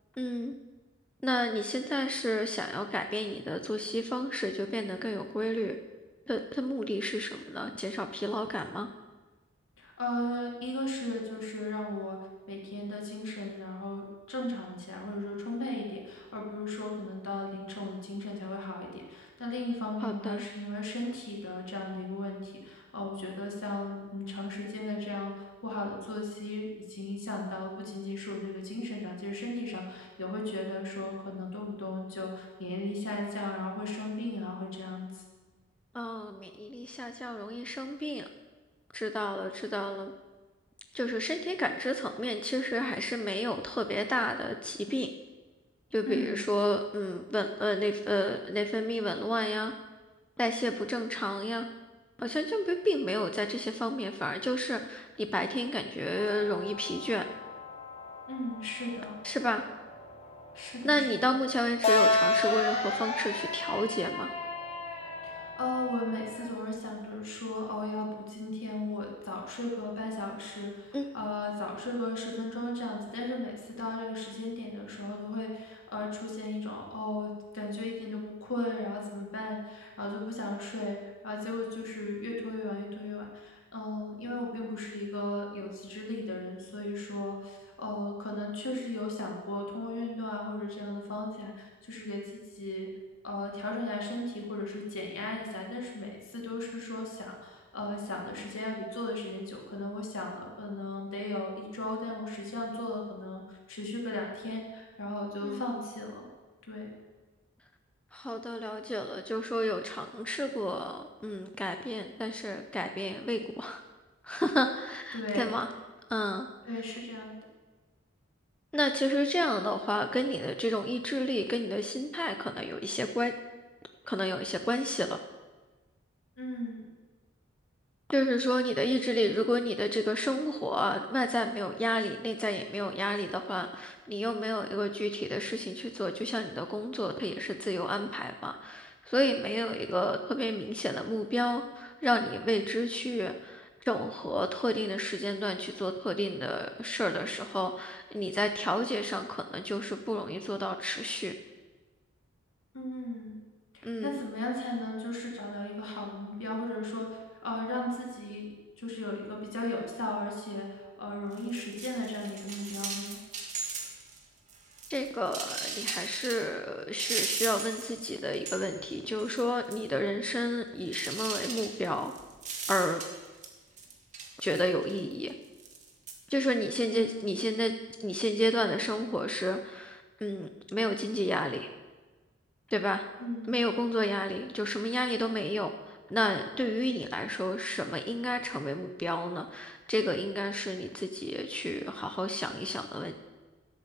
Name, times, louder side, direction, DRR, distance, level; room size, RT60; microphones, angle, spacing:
voice 1, 0.2-0.5 1.2-5.8 6.3-8.9 20.0-20.4 35.9-38.2 38.9-40.1 40.9-45.1 45.9-49.7 50.4-51.6 52.2-57.2 59.2-59.6 60.8-64.3 70.9-71.0 105.4-105.7 108.1-113.8 114.2-115.7 116.1-116.5 118.7-123.3 124.0-125.2 128.1-151.3 153.8-154.2 164.9-172.1 172.7-173.0 174.4-175.3 176.3-177.7 178.0-181.7 182.7-183.0 183.5-193.1, equal, 5° left, 6 dB, 0.6 m, -31 dB
voice 2, 9.8-12.2 12.5-35.2 46.1-46.3 58.3-59.1 60.5-61.0 61.2-61.3 65.2-81.0 81.2-92.9 93.2-106.3 106.7-106.9 115.1-115.5 116.7-117.3 126.4-126.9 152.7-153.3 153.7-158.5 158.8-163.2 176.8-177.3 183.2-183.5, left 2 dB, 85° left, -1 dB, 3.0 m, -36 dB
sound 1, 56.2-66.5, left 2 dB, 30° left, 1.3 m, -32 dB
sound 2, 161.3-164.2 164.5-166.4 167.0-168.1 168.3-168.9 169.2-169.4 169.7-169.8 170.9-173.5 173.8-175.0 175.6-176.1, right 5 dB, 35° right, 1.6 m, -37 dB
12.5 x 7.9 x 7.1 m, 1.2 s
head